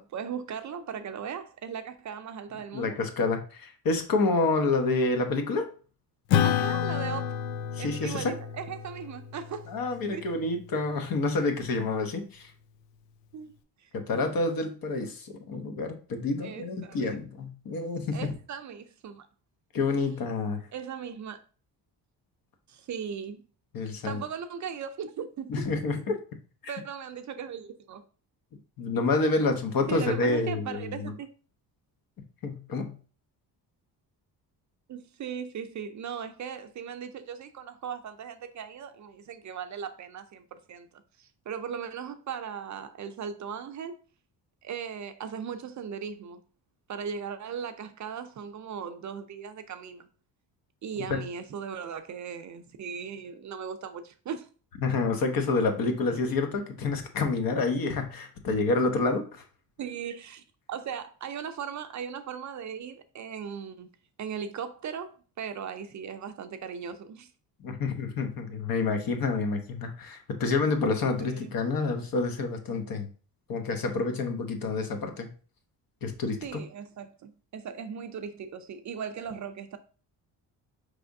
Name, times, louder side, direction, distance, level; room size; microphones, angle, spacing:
voice 1, 0.0-3.0 6.4-7.4 7.8-9.8 10.1-10.3 13.3-13.5 13.8-13.9 16.4-17.2 18.1-19.3 20.7-21.4 22.7-23.4 24.0-25.7 26.7-28.0 29.9-31.3 34.9-44.0 44.6-46.4 46.9-50.1 50.8-54.5 59.8-60.4 60.7-63.9 64.2-67.3 71.2-71.5 76.4-79.8, right 7 dB, 45° right, 0.5 m, -38 dB
voice 2, 2.7-5.7 7.7-8.4 9.7-12.5 13.9-18.3 19.7-20.6 23.7-24.2 25.5-26.2 28.8-31.1 32.4-33.0 51.1-51.2 54.8-59.4 67.6-73.1 73.5-75.3 76.0-76.6, left 3 dB, 55° left, 1.0 m, -28 dB
Acoustic guitar / Strum, 6.3-11.1, left 9 dB, 90° left, 0.5 m, -30 dB
4.8 x 3.3 x 2.6 m
cardioid pair, 90°, 42 cm